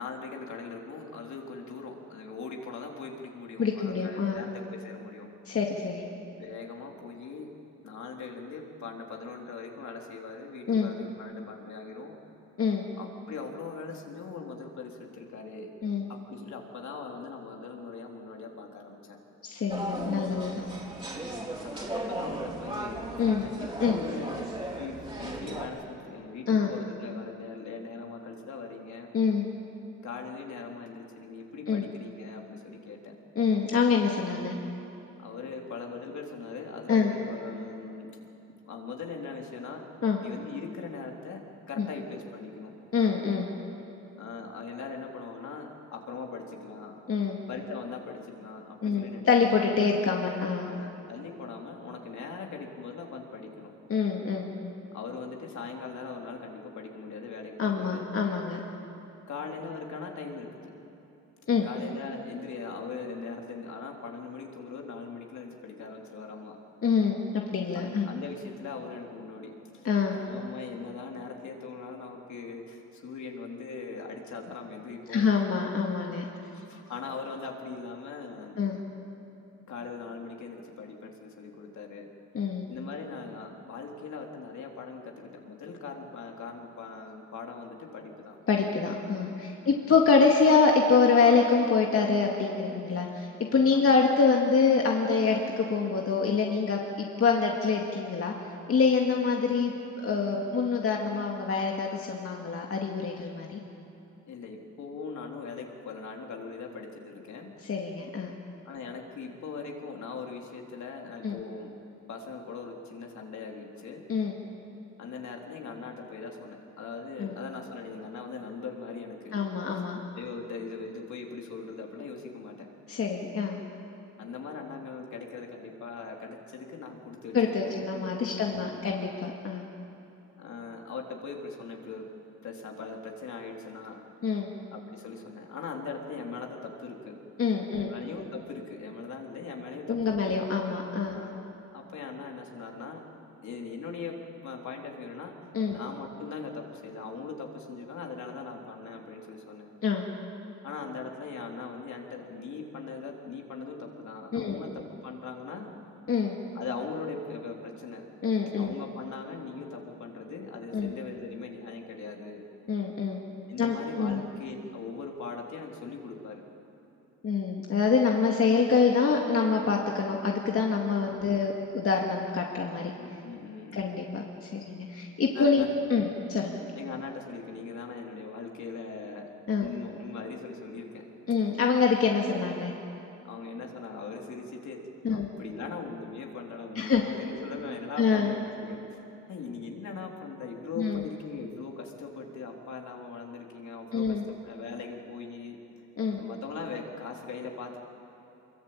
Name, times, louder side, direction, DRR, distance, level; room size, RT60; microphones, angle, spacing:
voice 1, 0.0-5.3 6.4-7.5 7.8-12.2 13.0-15.7 16.1-19.2 21.6-24.5 24.7-29.1 30.0-33.1 35.2-38.1 38.7-39.8 40.2-41.4 41.7-42.7 44.2-47.0 47.5-49.6 50.6-53.7 54.9-58.1 59.3-60.7 61.6-66.6 67.7-75.5 76.3-78.6 79.7-82.1 82.7-88.3 89.6-90.0 93.7-94.2 104.3-107.5 108.6-111.7 112.1-114.0 115.0-119.3 119.7-119.8 120.1-122.7 124.2-127.9 128.2-128.9 130.4-132.0 132.4-134.0 134.7-137.1 137.7-140.3 141.1-143.0 143.4-144.2 144.4-145.3 145.7-149.7 150.6-155.7 156.5-158.0 158.6-162.4 163.5-166.4 171.1-171.4 173.0-173.8 175.3-175.8 176.7-179.3 179.6-181.0 183.2-184.8 185.1-189.0 189.3-195.6 196.2-197.8, left 5 dB, 70° left, 1 dB, 3.5 m, -40 dB
voice 2, 3.6-4.5 5.5-6.0 10.7-10.9 12.6-12.8 15.8-16.1 19.4-20.7 23.2-23.4 23.8-24.0 26.5-26.7 29.1-29.5 31.7-31.9 33.4-34.6 36.9-37.1 40.0-40.2 41.8-41.9 42.9-43.5 47.1-47.4 48.8-50.7 53.9-54.5 57.6-58.6 61.5-61.7 66.8-68.1 69.8-70.2 75.1-76.3 78.6-78.8 82.3-82.7 88.5-98.3 98.7-99.7 100.0-103.6 107.6-108.3 111.2-111.4 114.1-114.4 117.2-117.3 119.3-120.0 122.9-123.6 127.3-129.7 134.2-134.5 137.4-137.9 139.9-141.2 145.5-145.8 149.8-150.1 154.3-154.6 156.1-156.4 158.2-158.7 160.7-160.9 162.7-163.2 163.6-164.2 167.2-172.9 173.7-176.6 179.5-179.7 181.3-182.7 185.0-185.3 186.8-187.0 188.0-188.3 190.8-191.0 193.9-194.2 196.0-196.2, left 5 dB, 50° left, 0 dB, 2.2 m, -26 dB
sound 1, 19.7-25.6, right 1 dB, 15° right, 4.7 m, -36 dB
24.0 x 23.0 x 8.7 m, 3.0 s
cardioid pair, 90°, 30 cm